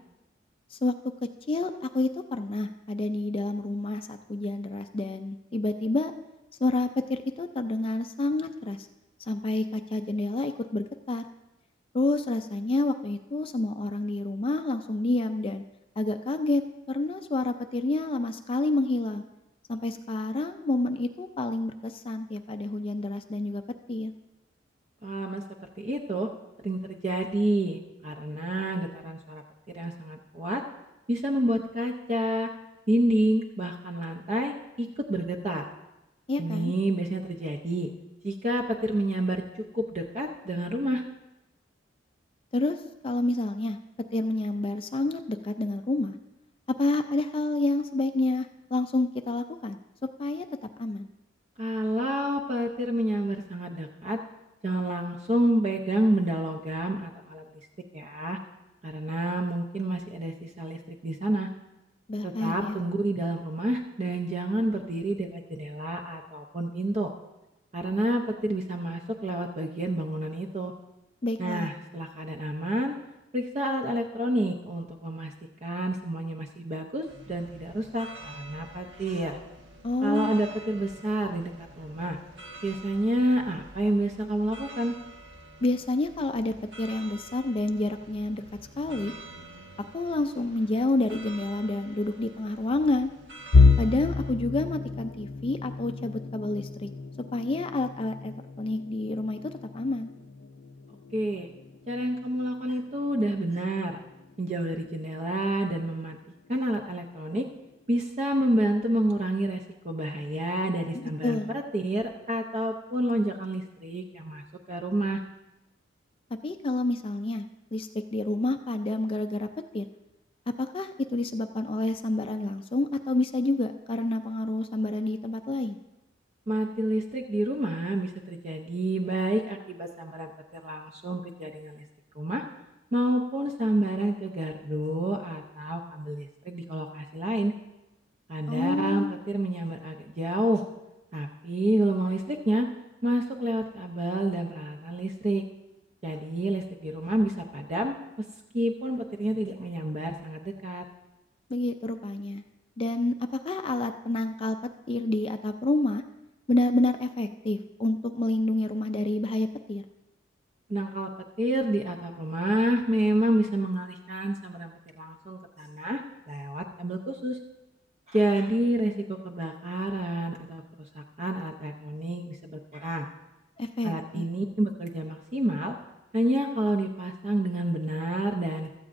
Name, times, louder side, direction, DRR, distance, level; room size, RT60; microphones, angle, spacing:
voice 1, 1.5-6.1 6.6-8.9 9.3-11.2 11.9-15.6 16.0-19.2 19.7-23.6 23.9-24.1 36.3-36.7 42.5-42.8 43.0-43.8 44.1-46.2 46.7-49.8 50.2-50.5 50.8-51.1 62.1-62.9 71.2-71.7 79.8-80.4 85.6-88.4 88.8-89.1 89.9-93.1 93.8-96.9 97.3-100.1 110.9-111.5 116.4-117.4 117.7-119.5 119.7-119.9 120.5-125.8 138.5-139.2 151.5-152.4 152.8-154.6 154.9-156.0 156.5-159.8 173.6-174.3, left 2 dB, 30° left, 7 dB, 0.4 m, -28 dB
voice 2, 25.0-25.4 25.8-26.3 26.6-29.4 29.7-30.6 31.1-32.5 32.9-35.6 36.4-37.9 38.2-41.0 51.6-54.2 54.6-57.4 57.9-58.4 58.8-61.5 62.2-67.1 67.7-70.7 71.4-72.9 73.3-75.3 75.6-79.4 80.0-82.2 82.6-84.9 101.1-101.5 101.9-104.0 104.4-106.2 106.5-107.5 107.9-114.4 114.7-115.2 126.5-131.8 132.2-132.4 132.9-137.5 138.3-140.6 141.1-142.7 143.0-145.4 146.0-148.0 148.5-150.8 160.7-161.1 161.4-166.0 166.3-167.4 168.1-170.6 170.9-173.1 173.8-175.8 176.1-178.7, right 1 dB, 35° right, 3 dB, 0.7 m, -29 dB
sound 1, 77.1-94.3, right 2 dB, 65° right, 1.6 m, -48 dB
sound 2, 93.5-105.4 105.8-106.1 106.4-106.6 107.5-107.9, left 4 dB, 85° left, 0.6 m, -29 dB
15.5 x 13.0 x 2.6 m, 0.97 s
head